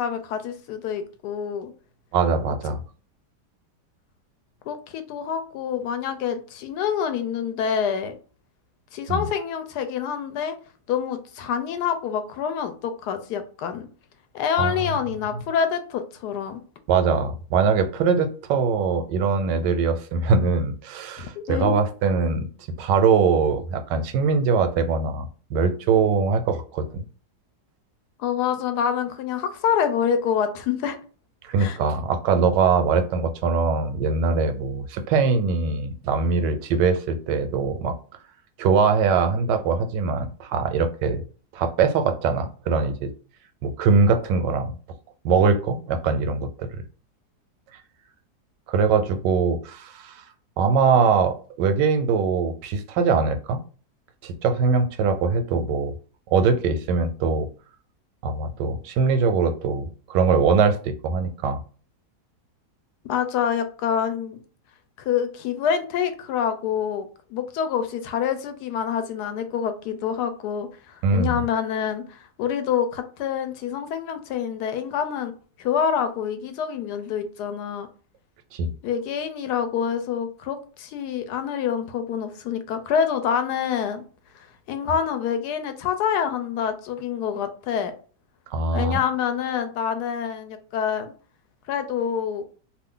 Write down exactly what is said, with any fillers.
을 가질 수도 있고 맞아, 맞아. 그렇기도 하고 만약에 지능은 있는데 지성 음. 생명체긴 한데 너무 잔인하고 막 그러면 어떡하지? 약간 아, 에얼리언이나 프레데터처럼. 맞아. 만약에 프레데터 이런 애들이었으면은 내가 응. 봤을 때는 지금 바로 약간 식민지화 되거나 멸종할 것 같거든. 어, 맞아. 나는 그냥 학살해버릴 것 같은데. 그러니까 아까 너가 말했던 것처럼 옛날에 뭐 스페인이 남미를 지배했을 때도 막 교화해야 한다고 하지만 다 이렇게 다 뺏어갔잖아. 그런 이제 뭐 금 같은 거랑 먹을 거? 약간 이런 것들을. 그래가지고 아마 외계인도 비슷하지 않을까? 지적 생명체라고 해도 뭐 얻을 게 있으면 또 아마 또 심리적으로 또 그런 걸 원할 수도 있고 하니까. 맞아. 약간 그 기브 앤 테이크라고 목적 없이 잘해주기만 하진 않을 것 같기도 하고. 음, 왜냐하면은 우리도 같은 지성 생명체인데 인간은 교활하고 이기적인 면도 있잖아. 그치. 외계인이라고 해서 그렇지 않으려는 법은 없으니까. 그래도 나는 인간은 외계인을 찾아야 한다 쪽인 것 같아. 아, 왜냐하면은 나는 약간 그래도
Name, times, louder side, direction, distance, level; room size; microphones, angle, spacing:
voice 1, 0.0-1.7 4.7-8.1 8.9-10.5 10.9-13.9 14.3-16.6 21.2-21.7 28.2-31.0 31.6-31.8 63.0-64.4 65.0-75.3 75.6-77.9 78.8-84.0 84.7-87.9 88.7-91.1 91.7-92.5, left 8 dB, 75° left, 1.1 m, -26 dB
voice 2, 2.1-2.8 9.1-9.2 14.6-14.8 16.9-22.5 22.8-27.0 31.4-38.0 38.6-41.2 41.5-43.1 43.6-44.7 45.2-46.7 48.7-50.2 50.6-53.6 54.2-55.9 56.3-57.5 58.2-61.6 71.0-71.4 78.5-78.7 88.5-89.0, right 5 dB, 90° right, 1.2 m, -22 dB
2.7 x 2.4 x 3.6 m
omnidirectional pair, 1.8 m